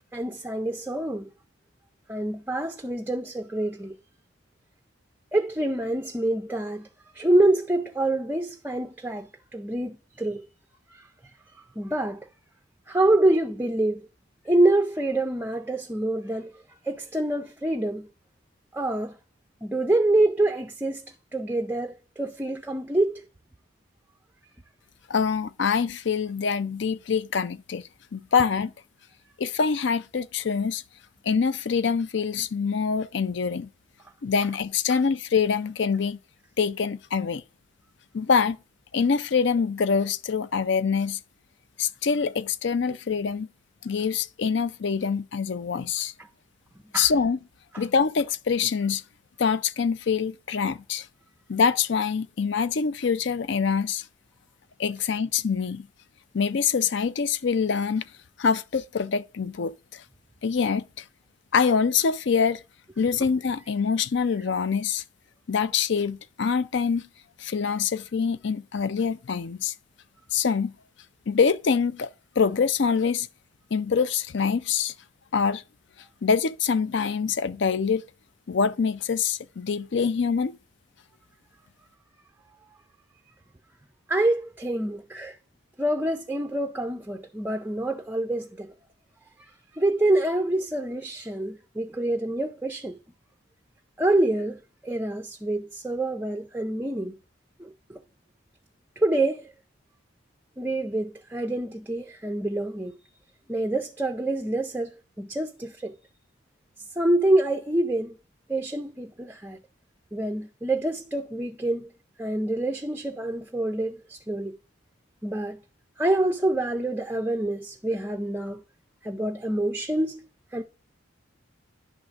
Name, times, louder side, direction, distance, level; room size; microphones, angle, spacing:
voice 1, 0.1-1.3 2.1-3.9 5.3-6.9 7.1-10.4 10.9-12.3 12.9-14.1 14.4-16.5 16.8-18.1 18.7-19.2 19.6-23.2 46.2-46.3 46.9-47.1 47.7-47.8 84.1-85.4 85.8-88.7 89.7-93.0 94.0-97.2 97.6-98.0 99.0-99.5 100.6-103.0 103.5-105.9 107.0-108.2 108.5-109.6 110.1-111.9 112.2-114.6 115.2-115.6 116.0-118.6 119.0-120.2 120.5-120.6, right 1 dB, 10° right, 0.4 m, -26 dB
voice 2, 25.1-28.7 29.4-30.8 31.2-33.7 34.2-36.2 36.6-37.4 38.1-38.6 38.9-41.2 41.8-43.5 43.8-46.1 46.9-47.4 47.8-49.0 49.4-51.1 51.5-54.1 54.8-55.9 56.3-58.0 58.4-60.0 60.4-61.0 61.5-62.6 63.0-65.0 65.5-67.1 67.4-69.7 70.3-70.7 71.3-73.3 73.7-74.9 75.3-75.6 76.2-78.0 78.5-80.6, left 6 dB, 55° left, 0.5 m, -25 dB
11.0 x 3.6 x 6.4 m
head